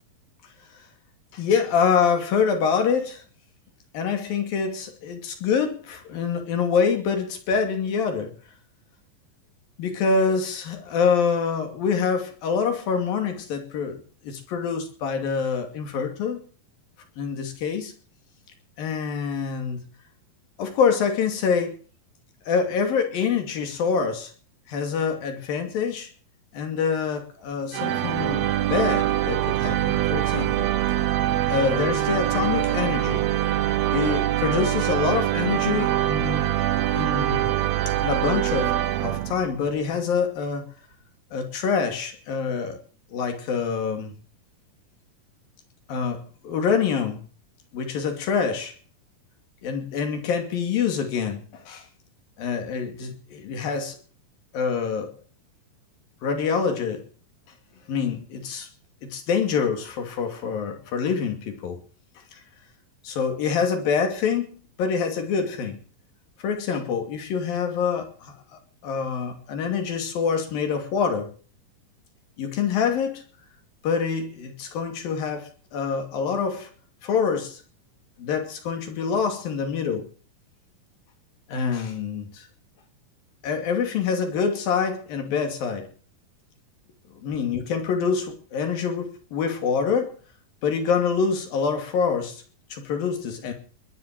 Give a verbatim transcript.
Yeah, I've heard about it, and I think it's it's good in in a way, but it's bad in the other because uh, we have a lot of harmonics that pro- is produced by the inverter in this case, and of course I can say uh, every energy source has an advantage and uh, uh, something bad that could happen. For example, uh, there's the atomic energy. It produces a lot of energy in, in a bunch of, of time, but it has a, a, a trash uh, like um, uh, uranium, which is a trash and, and it can't be used again. Uh, it, it has uh, radiology. I mean, it's it's dangerous for, for, for, for living people. So it has a bad thing, but it has a good thing. For example, if you have a, a, an energy source made of water, you can have it, but it, it's going to have uh, a lot of forest that's going to be lost in the middle. And e- everything has a good side and a bad side. I mean, you can produce energy with, with water, but you're gonna lose a lot of forest to produce this energy.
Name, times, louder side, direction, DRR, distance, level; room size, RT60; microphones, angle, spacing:
voice 1, 1.3-3.2 3.9-8.3 9.8-16.4 17.2-17.9 18.8-19.8 20.6-21.7 22.5-24.3 24.7-26.1 26.5-30.7 31.5-33.2 33.9-36.4 36.9-37.6 38.0-40.6 41.3-42.8 43.1-44.1 45.9-47.3 47.7-48.7 49.6-51.8 52.4-54.0 54.5-55.1 56.2-57.0 57.9-58.7 59.0-61.8 62.3-62.4 63.0-65.8 66.4-68.3 68.8-71.3 72.4-73.2 73.8-76.7 77.0-77.6 78.2-80.0 81.5-82.5 83.4-85.9 87.2-90.2 90.6-92.4 92.7-93.5, left 6 dB, 85° left, 5 dB, 4.3 m, -26 dB
sound 1, 27.7-39.7, right 13 dB, 65° right, 1.8 m, -24 dB
21.0 x 10.5 x 6.4 m, 0.41 s
omnidirectional pair, 4.0 m